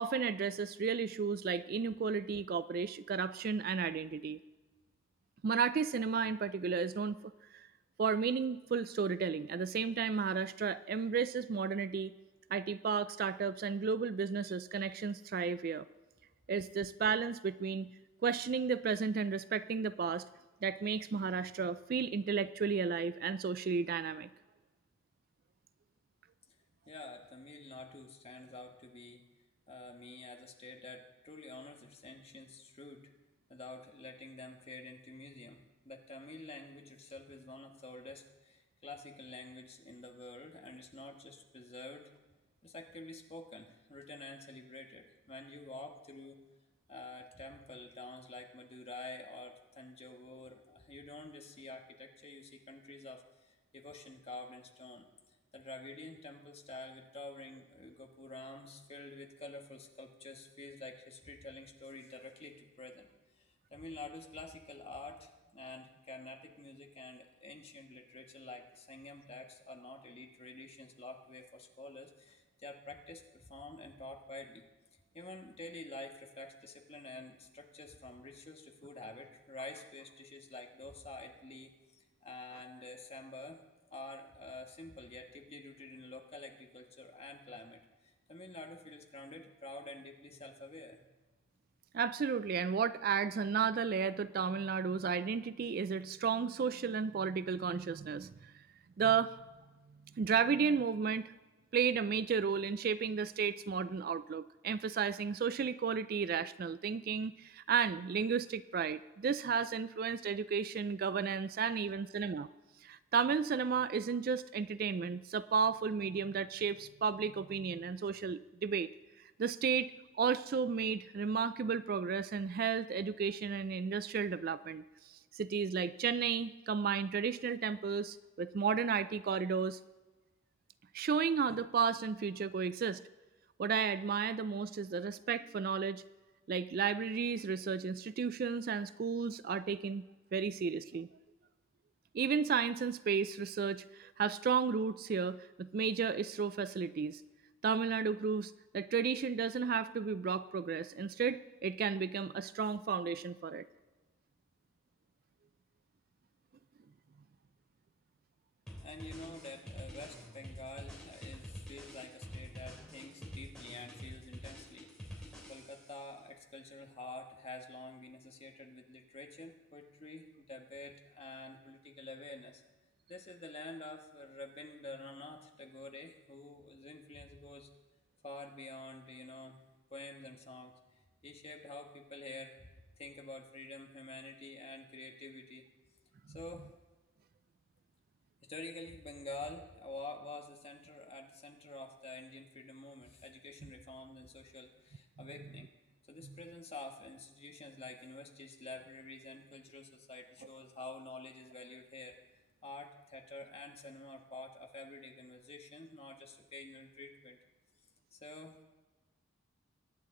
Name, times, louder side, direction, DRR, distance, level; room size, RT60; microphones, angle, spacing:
voice 1, 0.0-4.4 5.4-7.2 7.5-7.7 8.0-12.1 12.5-15.9 16.5-17.9 18.2-20.3 20.6-24.3 91.9-98.6 99.0-99.3 100.2-101.3 101.7-112.5 112.8-118.9 119.4-129.8 130.9-133.0 133.6-136.0 136.5-140.0 140.3-141.1 142.1-147.2 147.6-153.7 186.3-186.4 196.2-196.3, right 6 dB, 45° right, 16 dB, 0.3 m, -33 dB
voice 2, 26.9-29.2 29.7-33.1 33.5-42.1 42.6-46.4 46.9-55.1 55.5-63.1 63.4-74.6 75.1-83.6 83.9-91.1 158.8-172.6 173.1-177.7 178.2-179.6 179.9-185.7 186.3-186.7 188.5-195.7 196.1-202.2 202.6-207.4 208.1-208.6, left 2 dB, 30° left, 4 dB, 1.3 m, -49 dB
sound 1, 158.7-166.0, equal, 5° left, 3.3 m, -48 dB
22.5 x 9.4 x 3.8 m, 1.2 s
head